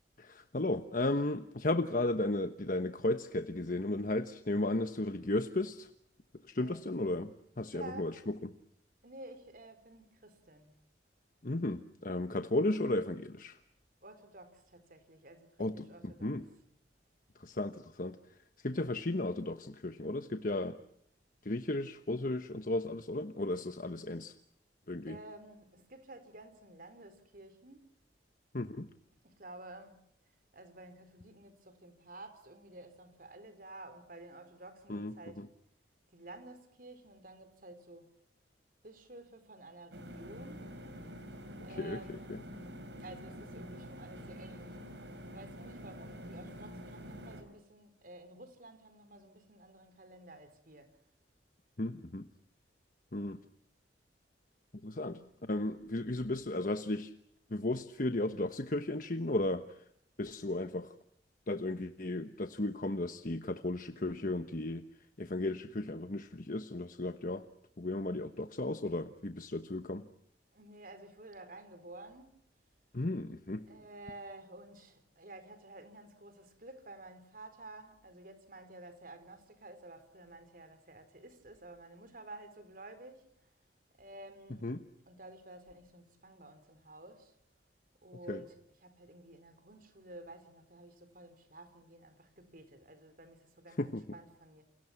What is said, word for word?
Hallo, ähm, ich habe gerade deine, die, deine Kreuzkette gesehen um den Hals. Ich nehme mal an, dass du religiös bist. Stimmt das denn oder hast du die einfach nur als Ähm, Schmuck? um? nee, ich äh, bin Christin. Mhm. Ähm, katholisch oder evangelisch? Orthodox tatsächlich, also Ortho griechisch-orthodox. mhm. Interessant, interessant. Es gibt ja verschiedene orthodoxen Kirchen, oder? Es gibt ja Griechisch, Russisch und sowas alles, oder? Oder ist das alles eins irgendwie? Ähm, es gibt halt die ganzen Landeskirchen. Mhm. Ich glaube, also bei den Katholiken gibt es doch den Papst, irgendwie, der ist dann für alle da. Und bei den Orthodoxen gibt es Mhm. halt Mhm. die Landeskirchen und dann gibt es halt so Bischöfe von einer Region. Okay, okay, okay. Ähm, also es ist irgendwie schon alles sehr ähnlich. Ich weiß nur nicht warum. Die Orthodoxen haben nochmal so ein bisschen, äh, in Russland haben nochmal so ein bisschen einen anderen Kalender als wir. Mhm. Mhm. Mhm. Interessant. Ähm, wieso, wieso bist du, also hast du dich bewusst für die orthodoxe Kirche entschieden oder bist du einfach da irgendwie dazu gekommen, dass die katholische Kirche und die evangelische Kirche einfach nicht für dich ist und du hast gesagt, ja, probieren wir mal die orthodoxe aus oder wie bist du dazu gekommen? Nee, also ich wurde da reingeboren. Mhm. Mhm. Äh, und ja, ich hatte halt ein ganz großes Glück, weil mein Vater, also jetzt meint er, dass er Agnostiker ist, aber früher meinte er, dass er Atheist ist, aber meine Mutter war halt so gläubig. Ähm, Mhm. und dadurch war es halt nicht so ein Zwang bei uns im Haus. Okay. Und ich habe halt irgendwie in der Grundschule, weiß ich noch, da habe ich so vor dem Schlafengehen einfach gebetet. Also bei mir ist es so ganz entspannt von mir.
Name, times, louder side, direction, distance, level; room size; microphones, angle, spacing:
voice 1, 0.2-5.9 6.5-8.1 11.4-13.6 15.6-16.4 17.4-18.2 18.6-20.8 21.4-24.3 24.9-25.2 28.5-28.9 34.9-35.5 41.8-42.0 42.3-42.4 51.8-52.3 53.1-53.4 54.8-55.2 55.5-57.1 57.5-59.8 60.2-60.9 61.5-64.8 65.2-67.4 67.8-70.1 72.9-73.7 84.6-84.8 88.3-88.4 93.8-94.0, left 2 dB, 50° left, 1.2 m, -34 dB
voice 2, 6.6-6.9 7.7-8.3 9.0-10.8 14.0-16.4 25.1-27.9 29.2-30.0 30.5-35.5 36.1-38.1 38.8-40.7 41.6-42.4 42.8-51.0 54.9-55.4 70.5-72.5 73.6-83.5 83.9-84.7 85.1-87.4 88.0-94.6, right 2 dB, 50° right, 4.2 m, -52 dB
sound 1, 39.9-47.4, equal, 70° right, 5.4 m, -47 dB
30.0 x 28.5 x 6.0 m
head